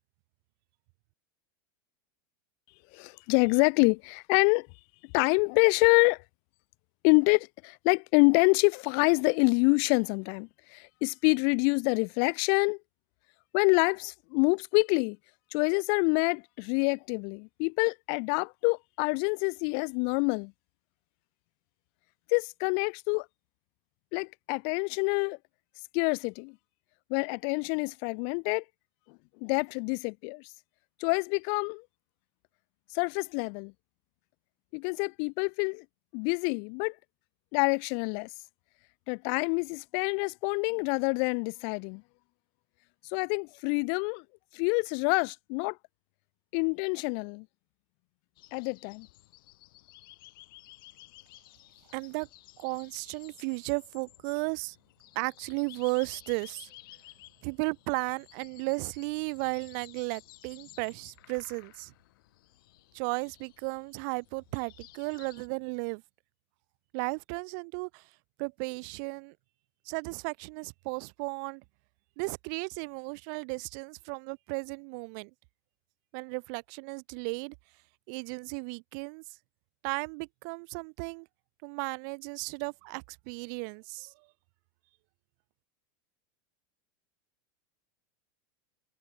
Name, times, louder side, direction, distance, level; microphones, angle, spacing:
voice 1, 2.9-4.7 5.1-6.2 7.0-12.8 13.5-15.2 15.5-20.5 22.3-23.3 24.1-25.4 25.9-26.5 27.1-28.6 29.4-30.4 31.0-31.8 32.9-33.7 34.7-35.8 36.1-37.0 37.5-38.3 39.1-42.0 43.1-44.2 44.5-45.8 46.5-47.5 48.5-49.1, left 40 dB or more, 55° left, 0.5 m, -26 dB
sound 1, 48.4-65.5, left 18 dB, 70° left, 6.5 m, -55 dB
voice 2, 51.9-52.3 52.6-54.8 55.1-56.7 57.4-61.9 62.9-66.0 66.9-68.1 68.4-69.3 69.9-71.6 72.2-75.3 76.1-77.5 78.1-79.2 79.8-81.3 81.6-84.1, right 37 dB, 55° right, 0.8 m, -35 dB
supercardioid pair, 130°, 12 cm